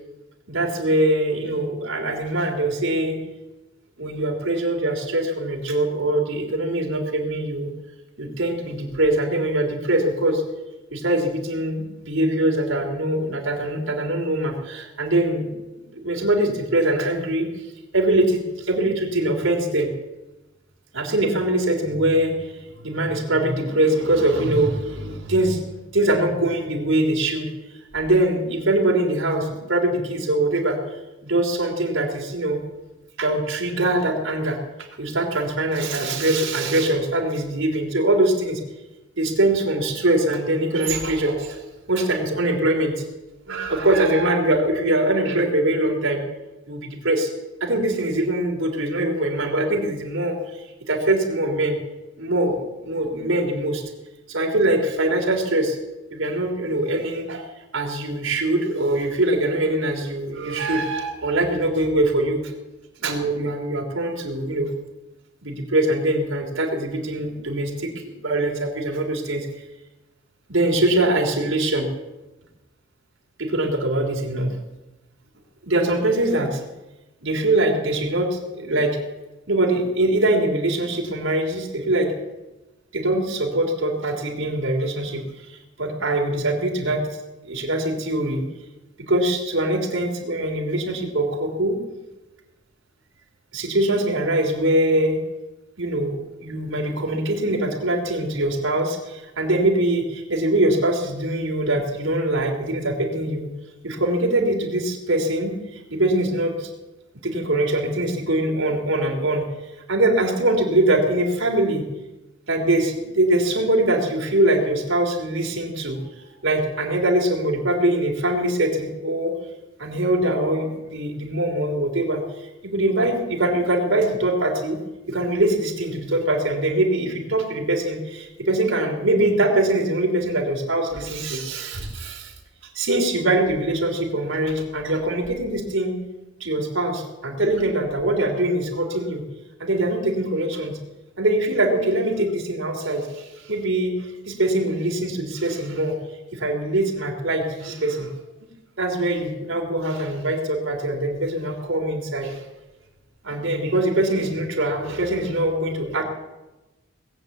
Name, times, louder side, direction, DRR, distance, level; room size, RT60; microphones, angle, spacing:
voice 1, 0.5-3.2 4.0-7.7 8.2-10.4 10.9-15.5 15.9-17.5 17.9-19.9 20.9-27.5 27.9-30.8 31.2-32.6 33.2-34.6 35.0-38.6 39.2-41.6 41.9-42.9 43.5-46.2 46.7-47.3 47.6-51.8 52.2-52.6 52.8-53.8 54.3-55.8 56.1-62.4 63.0-64.7 65.4-69.6 70.5-71.9 73.4-74.5 75.6-76.6 77.2-79.0 79.5-82.1 82.9-87.1 87.4-88.4 89.1-91.8 93.5-95.2 95.8-103.5 103.8-106.7 107.2-109.4 109.9-111.8 112.5-119.4 119.8-124.8 125.1-132.3 132.8-135.9 136.4-139.2 139.6-140.8 141.2-146.0 146.3-148.1 148.8-152.4 153.2-156.0, right 1 dB, 80° right, 1 dB, 3.6 m, -23 dB
19.5 x 8.8 x 8.1 m, 1.1 s
head